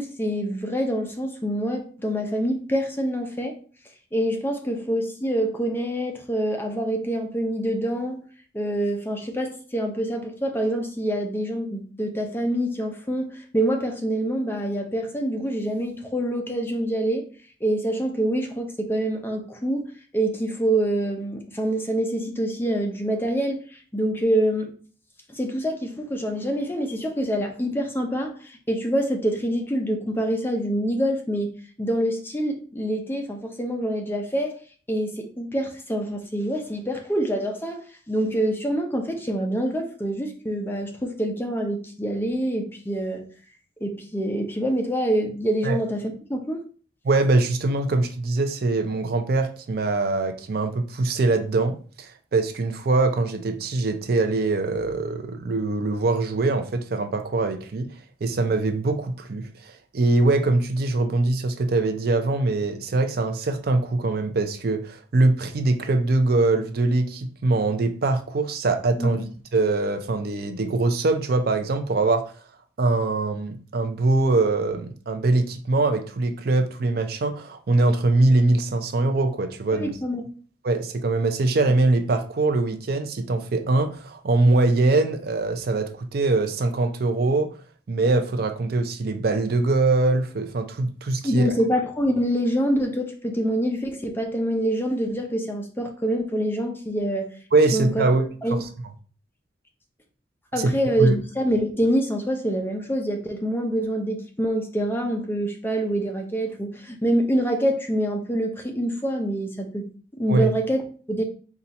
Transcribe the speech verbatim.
C'est vrai dans le sens où moi, dans ma famille, personne n'en fait et je pense qu'il faut aussi, heu, connaître, heu, avoir été un peu mis dedans, heu, enfin, je sais pas si c'est un peu ça pour toi? Par exemple, s'il y a des gens de ta famille qui en font, mais moi personnellement, bah, il y a personne, du coup, j'ai jamais eu trop l'occasion d'y aller et sachant que oui, je crois que c'est quand même un coût et qu'il faut, hem, enfin, ça nécessite aussi, heu, du matériel donc hem, c'est tout ça qui font que j'en ai jamais fait, mais c'est sûr que ça a l'air hyper sympa. Et tu vois, c'est peut-être ridicule de comparer ça à du mini-golf, mais dans le style, l'été, enfin forcément que j'en ai déjà fait, et c'est hyper, c'est, enfin c'est, ouais, c'est hyper cool, j'adore ça. Donc euh, sûrement qu'en fait, j'aimerais bien le golf, faudrait juste que bah, je trouve quelqu'un avec qui y aller, et puis, euh, et puis, et puis ouais, mais toi, il y a des gens Ouais. dans ta famille qui en font? Ouais, bah justement, comme je te disais, c'est mon grand-père qui m'a qui m'a un peu poussé là-dedans. Parce qu'une fois, quand j'étais petit, j'étais allé euh, le, le voir jouer, en fait, faire un parcours avec lui, et ça m'avait beaucoup plu. Et ouais, comme tu dis, je rebondis sur ce que tu avais dit avant, mais c'est vrai que ça a un certain coût quand même, parce que le prix des clubs de golf, de l'équipement, des parcours, ça atteint vite, euh, enfin, des, des grosses sommes, tu vois, par exemple, pour avoir un, un beau, euh, un bel équipement avec tous les clubs, tous les machins, on est entre mille et mille cinq cents euros, quoi, tu vois. Oui, Donc, clairement. ouais, c'est quand même assez cher. Et même les parcours le week-end, si tu en fais un, en moyenne, euh, ça va te coûter euh, cinquante euros. Mais il faudra compter aussi les balles de golf, enfin tout, tout ce qui est. Donc c'est pas trop une légende, toi tu peux témoigner du fait que c'est pas tellement une légende de dire que c'est un sport quand même pour les gens qui, euh, Oui, qui ont c'est ça, oui, quand forcément. C'est Après, euh, je dis ça, mais le tennis en soi, c'est la même chose. Il y a peut-être moins besoin d'équipement, et cetera. On peut, je sais pas, louer des raquettes ou même une raquette, tu mets un peu le prix une fois, mais ça peut, une bonne oui. raquette, peut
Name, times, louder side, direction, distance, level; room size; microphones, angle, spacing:
voice 1, 0.0-3.6 4.1-8.2 8.5-17.2 17.6-24.7 25.3-31.5 31.8-34.6 34.9-43.3 43.8-46.6 69.0-69.3 79.7-80.2 91.2-97.3 97.7-98.1 98.4-98.6 100.5-109.9 110.1-111.2, right 1 dB, 10° left, 0.5 m, -26 dB
voice 2, 47.0-57.9 58.2-69.2 69.5-72.2 72.8-79.9 80.6-87.5 87.9-91.5 97.5-98.2 98.5-98.6 100.6-100.7 101.0-101.1 110.3-110.5, right 2 dB, 55° right, 0.5 m, -22 dB
4.2 x 2.4 x 4.0 m
head